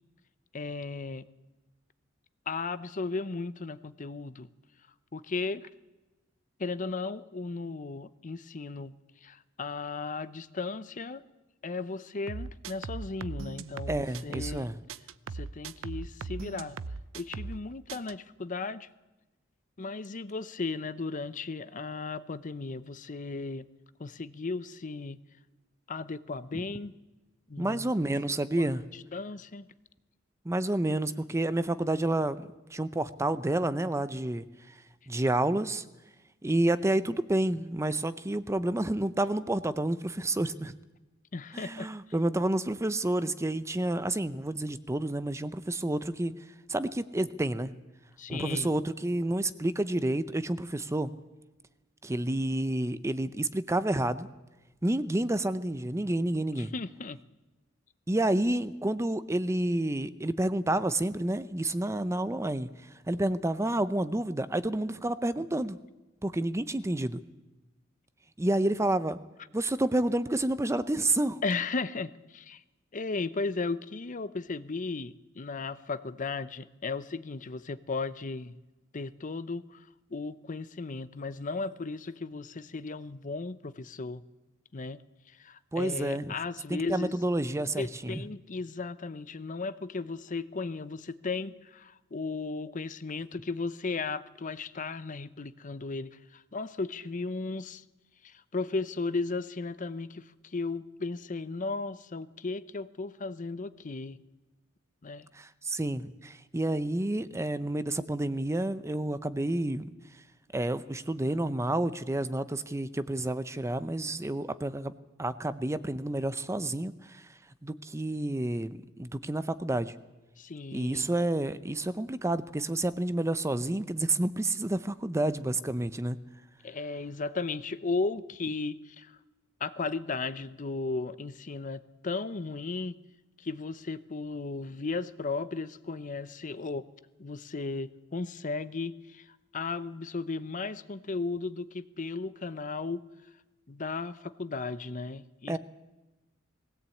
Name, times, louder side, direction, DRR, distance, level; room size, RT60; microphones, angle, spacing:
voice 1, 0.5-1.3 2.5-4.5 5.1-5.7 6.6-8.9 9.2-11.2 11.6-14.7 15.3-16.8 17.1-18.9 19.8-23.7 24.0-25.2 25.9-26.9 27.5-27.9 28.6-28.7 28.9-29.7 41.3-41.9 48.2-48.7 56.6-57.2 71.4-72.6 72.9-78.6 78.9-84.2 84.7-85.0 85.3-87.2 87.8-97.8 98.2-104.2 105.0-105.3 120.4-121.0 126.6-129.2 129.6-133.0 133.4-136.9 137.2-143.0 143.7-145.6, left 3 dB, 40° left, 15 dB, 0.7 m, -35 dB
sound 1, 12.3-14.6 14.9-17.6 17.9-18.1, right 4 dB, 75° right, 0.6 m, -38 dB
voice 2, 13.9-14.8 26.5-26.6 27.6-28.8 30.4-34.7 35.1-35.8 36.4-40.7 41.5-46.3 46.7-47.7 48.3-51.1 52.0-54.3 54.8-56.7 58.1-65.8 66.2-67.2 68.4-69.2 69.5-71.4 85.7-86.3 86.7-88.2 105.3-109.8 110.5-114.9 115.2-117.3 117.6-119.9 120.7-126.2 145.5-145.6, right 1 dB, 15° right, 14 dB, 0.6 m, -29 dB
20.0 x 17.0 x 8.4 m, 1.1 s
head